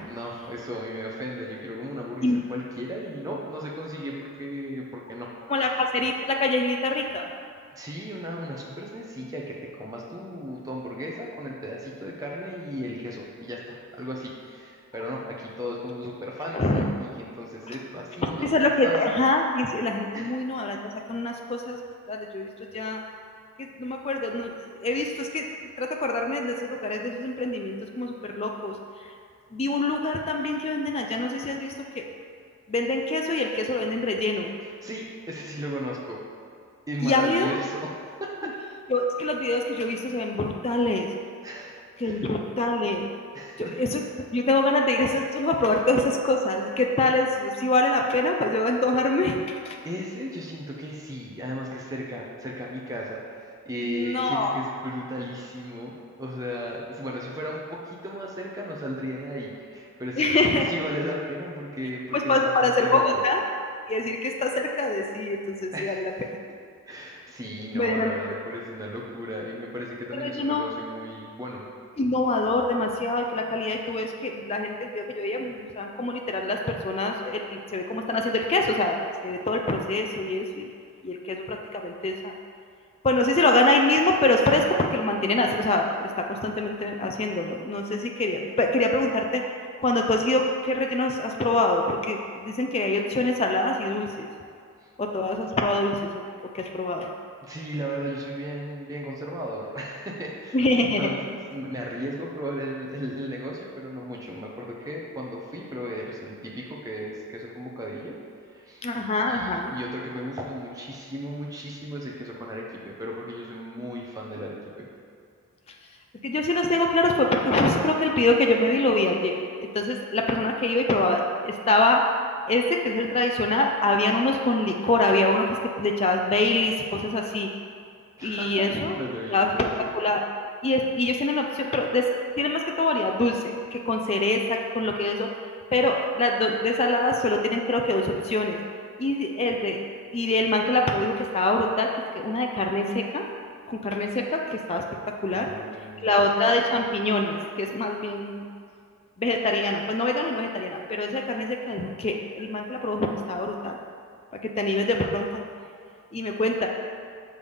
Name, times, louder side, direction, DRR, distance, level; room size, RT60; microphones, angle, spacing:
voice 1, 0.0-5.3 7.7-18.4 18.8-19.1 20.1-20.3 34.7-36.2 36.9-38.6 41.4-42.3 43.3-43.7 49.8-63.2 65.7-66.0 66.9-71.7 94.8-94.9 97.4-108.2 108.5-108.9 109.2-114.9 128.2-128.7 129.0-129.9 145.3-146.1, equal, 15° right, -2 dB, 0.7 m, -35 dB
voice 2, 5.5-7.3 16.5-16.9 17.7-17.8 18.4-20.8 21.1-21.8 22.1-23.0 23.6-28.7 29.0-29.1 29.5-32.0 32.7-34.5 37.0-37.6 38.9-41.1 42.0-43.1 43.6-44.0 44.3-49.8 53.8-54.6 60.2-60.7 62.1-63.4 63.9-66.1 67.7-68.2 70.1-70.7 72.0-80.7 81.0-82.3 83.0-89.4 89.8-94.3 95.0-96.1 96.5-97.1 100.5-101.1 108.8-109.7 115.7-115.8 116.2-122.0 122.5-127.5 128.2-129.0 129.3-129.5 129.9-130.2 130.6-132.1 132.4-133.4 133.7-135.3 135.7-138.6 139.0-139.8 140.1-143.2 143.7-144.8 145.2-145.5 146.0-148.4 149.2-153.8 154.4-155.4 156.1-156.7, left 2 dB, 25° left, 3 dB, 0.4 m, -25 dB
6.4 x 3.5 x 5.4 m, 2.3 s
head